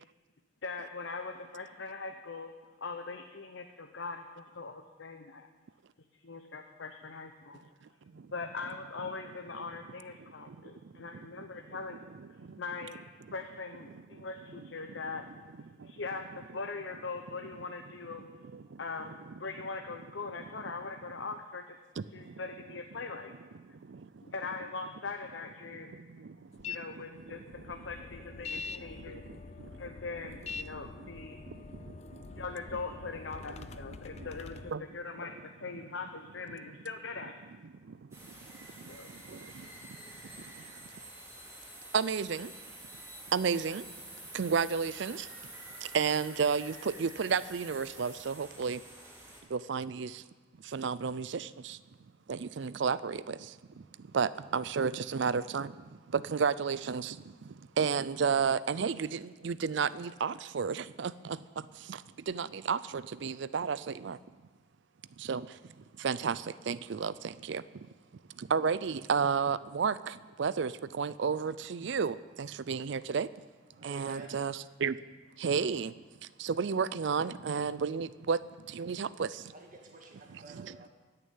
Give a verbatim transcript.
that when I was a freshman in high school, all the late seniors, so God, I feel so old saying that. The seniors got freshman in high school. But I was always in the honor singers club. And I remember telling my freshman English teacher that she asked us, what are your goals? What do you want to do? Um, where do you want to go to school? And I told her I want to go to Oxford to, to study to be a playwright. And I lost sight of that through, you know, with just the complexities of being a teenager. And then, you know, the young adult putting on that stuff. And so there was just a good reminder to say you have to stream and you're still good at it. Amazing. Amazing. Congratulations. And uh, you've put you've put it out to the universe, love, so hopefully you'll find these phenomenal musicians that you can collaborate with. But I'm sure it's just a matter of time. But congratulations. And uh, and hey, you didn't you did not need Oxford. You did not need Oxford to be the badass that you are. So fantastic. Thank you, love. Thank you. Alrighty, uh, Mark Weathers, we're going over to you. Thanks for being here today. And uh, hey, so what are you working on, and what do you need? What do you need help with?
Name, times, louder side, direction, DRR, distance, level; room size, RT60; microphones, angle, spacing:
voice 1, 0.6-2.5 2.8-5.5 6.2-7.6 8.3-12.0 12.6-13.0 13.3-15.2 15.8-18.2 18.8-21.8 22.1-23.3 24.3-25.9 26.7-29.2 29.8-31.4 32.4-37.4 38.9-39.1, left 4 dB, 60° left, 5 dB, 0.8 m, -41 dB
sound 1, 26.6-26.8 27.2-34.7, left 4 dB, 30° left, 0.3 m, -44 dB
sound 2, 38.1-49.4, right 1 dB, 15° right, 2.6 m, -48 dB
voice 2, 41.9-42.5 43.3-43.8 44.3-45.2 45.9-46.7 47.0-48.8 49.5-50.1 50.7-51.4 52.3-53.2 54.1-55.7 56.3-57.1 57.8-61.1 62.3-62.8 63.2-64.2 65.3-65.4 66.0-66.4 66.7-67.1 67.5-67.6 68.5-69.9 70.4-70.7 71.0-73.3 73.8-74.5 74.8-74.9 75.4-75.9 76.4-78.4 78.7-79.3, right 6 dB, 60° right, 17 dB, 0.4 m, -31 dB
voice 3, 73.7-74.3 76.5-76.6 79.5-80.9, right 2 dB, 40° right, 1 dB, 1.9 m, -49 dB
14.0 x 6.8 x 9.1 m, 1.3 s
head